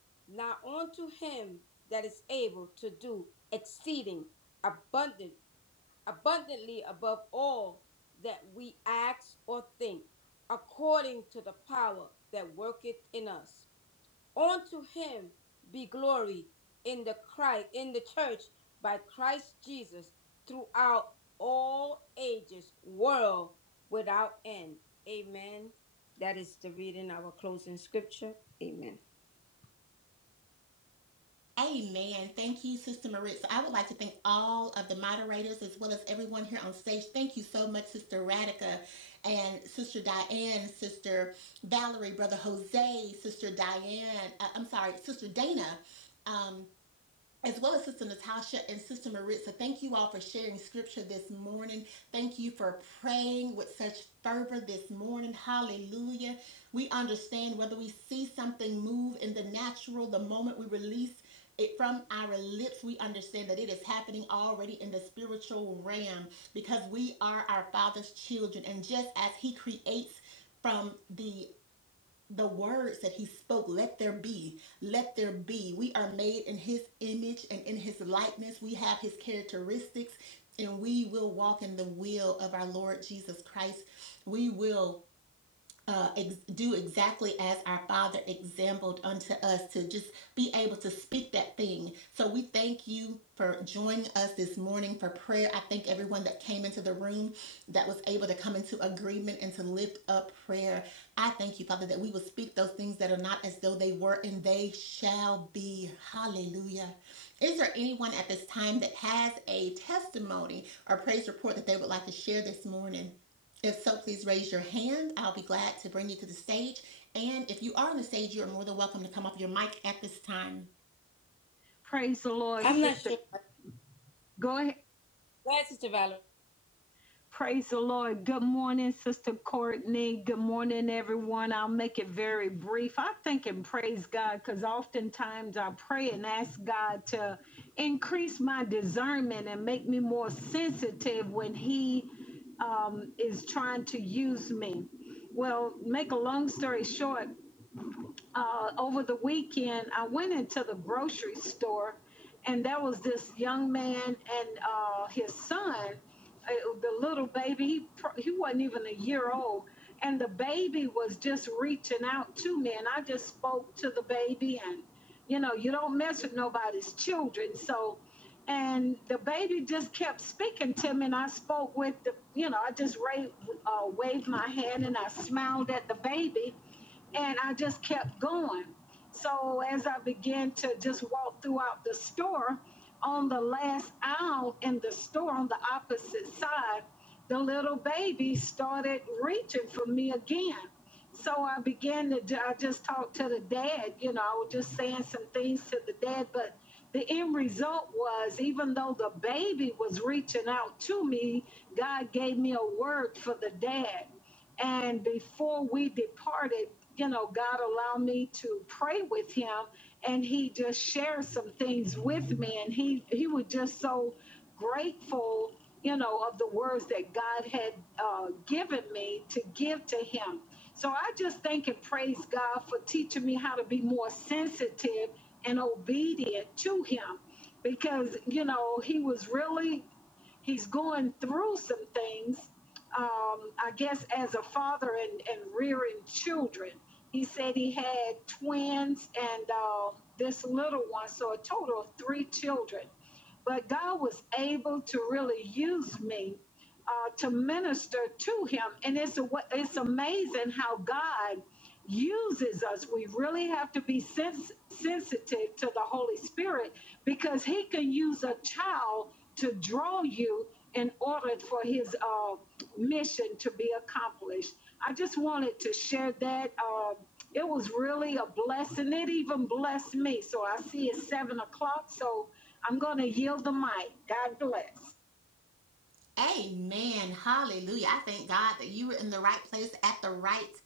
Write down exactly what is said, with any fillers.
Now unto him that is able to do exceeding abundant, abundantly above all that we ask or think, according to the power that worketh in us. Unto him be glory in the Christ, in the church by Christ Jesus throughout all ages, world without end. Amen. That is the reading, our closing scripture. Amen. Amen. Thank you, Sister Maritza. I would like to thank all of the moderators as well as everyone here on stage. Thank you so much, Sister Radica and Sister Diane, Sister Valerie, Brother Jose, Sister Diane, uh, I'm sorry, Sister Dana, um, as well as Sister Natasha and Sister Maritza. Thank you all for sharing scripture this morning. Thank you for praying with such fervor this morning. Hallelujah. We understand whether we see something move in the natural, the moment we release it from our lips, we understand that it is happening already in the spiritual realm, because we are our Father's children. And just as he creates from the the words that he spoke, let there be, let there be. We are made in his image and in his likeness. We have his characteristics, and we will walk in the will of our Lord Jesus Christ. We will uh, ex do exactly as our Father exampled unto us, to just be able to speak that thing. So we thank you for joining us this morning for prayer. I thank everyone that came into the room that was able to come into agreement and to lift up prayer. I thank you, Father, that we will speak those things that are not as though they were, and they shall be. Hallelujah. Is there anyone at this time that has a testimony or praise report that they would like to share this morning? If so, please raise your hand. I'll be glad to bring you to the stage. And if you are on the stage, you are more than welcome to come off your mic at this time. Praise the Lord. I'm not sure. Go ahead. Go ahead, Sister Valerie. Praise the Lord. Good morning, Sister Courtney. Good morning, everyone. I'll make it very brief. I thank and praise God, because oftentimes I pray and ask God to increase my discernment and make me more sensitive when he um, is trying to use me. Well, make a long story short, uh, over the weekend, I went into the grocery store, and there was this young man and uh, his son, uh, the little baby. He, he wasn't even a year old, and the baby was just reaching out to me, and I just spoke to the baby, and, you know, you don't mess with nobody's children. So, and the baby just kept speaking to me, and I spoke with the, you know, I just waved, uh, waved my hand, and I smiled at the baby, and I just kept going. So as I began to just walk throughout the store, on the last aisle in the store on the opposite side, the little baby started reaching for me again. So I began to, I just talked to the dad, you know, I was just saying some things to the dad, but the end result was, even though the baby was reaching out to me, God gave me a word for the dad. And before we departed, you know, God allowed me to pray with him, and he just shared some things with me, and he, he was just so grateful, you know, of the words that God had uh, given me to give to him. So I just thank and praise God for teaching me how to be more sensitive and obedient to him, because, you know, he was really, he's going through some things, um, I guess, as a father and, and rearing children. He said he had twins and uh, this little one, so a total of three children. But God was able to really use me uh, to minister to him. And it's, a, it's amazing how God uses us. We really have to be sens sensitive to the Holy Spirit, because he can use a child to draw you in order for his uh, mission to be accomplished. I just wanted to share that. Um, it was really a blessing. It even blessed me. So I see it's seven o'clock, so I'm going to yield the mic. God bless. Amen. Hallelujah. I thank God that you were in the right place at the right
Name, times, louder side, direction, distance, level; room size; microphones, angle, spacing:
voice 1, 0.3-1.6 1.9-3.2 3.5-4.2 4.6-5.3 6.1-7.7 8.2-10.0 10.5-13.5 14.4-15.3 15.7-16.4 16.8-18.4 18.8-20.0 20.5-21.0 21.4-23.5 23.9-24.8 25.1-25.7 26.2-28.3 28.6-29.0 122.6-123.1 125.4-126.2, left 3 dB, 30° left, 1.0 m, -34 dB
voice 2, 31.6-46.7 47.4-71.5 72.3-85.0 85.9-113.1 113.6-120.7 276.2-280.6, right 2 dB, 80° right, 2.5 m, -34 dB
voice 3, 121.8-122.8 124.4-124.7 127.3-206.7 207.0-229.9 230.2-232.5 232.9-246.4 246.9-259.0 259.4-260.4 260.7-264.5 264.8-267.0 267.3-274.9, left 1 dB, 5° left, 0.5 m, -34 dB
16.0 x 9.0 x 3.1 m
head